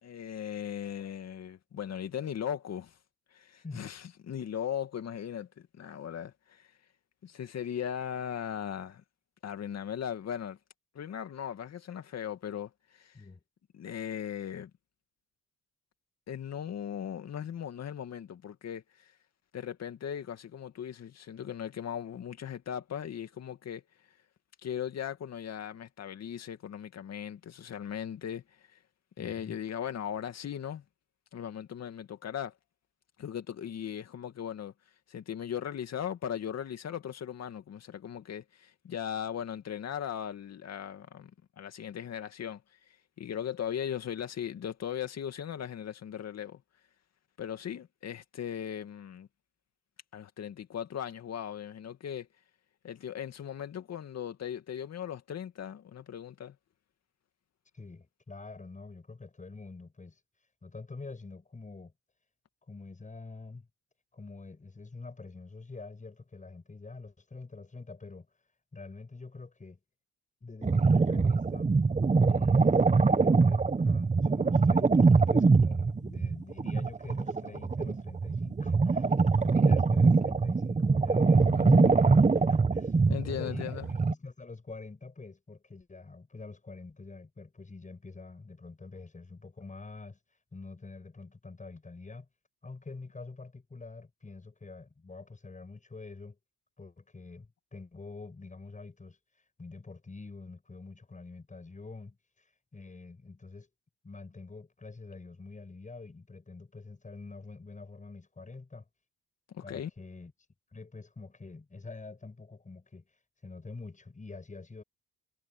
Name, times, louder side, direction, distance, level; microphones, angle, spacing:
voice 1, 0.0-2.9 3.3-6.7 7.2-9.0 9.4-10.6 10.9-13.2 13.7-14.7 16.3-19.1 19.5-23.8 24.6-28.8 29.2-30.8 31.3-32.5 33.2-34.7 35.1-41.3 41.6-42.6 43.2-46.6 47.4-49.3 50.1-52.3 52.8-56.6 81.4-81.9 83.1-83.9 109.5-109.9, left 9 dB, 60° left, 2.4 m, -38 dB
voice 2, 3.6-3.9 13.1-13.4 29.2-29.6 57.7-60.2 60.6-61.9 62.7-63.7 64.1-68.3 68.7-69.8 70.4-71.8 72.2-90.2 90.5-92.3 92.6-96.4 96.8-99.2 99.6-103.7 104.0-108.8 109.6-110.3 110.7-114.8, left 3 dB, 25° left, 7.2 m, -46 dB
sound 1, 70.6-84.1, right 4 dB, 25° right, 1.6 m, -24 dB
cardioid pair, 90°, 30 cm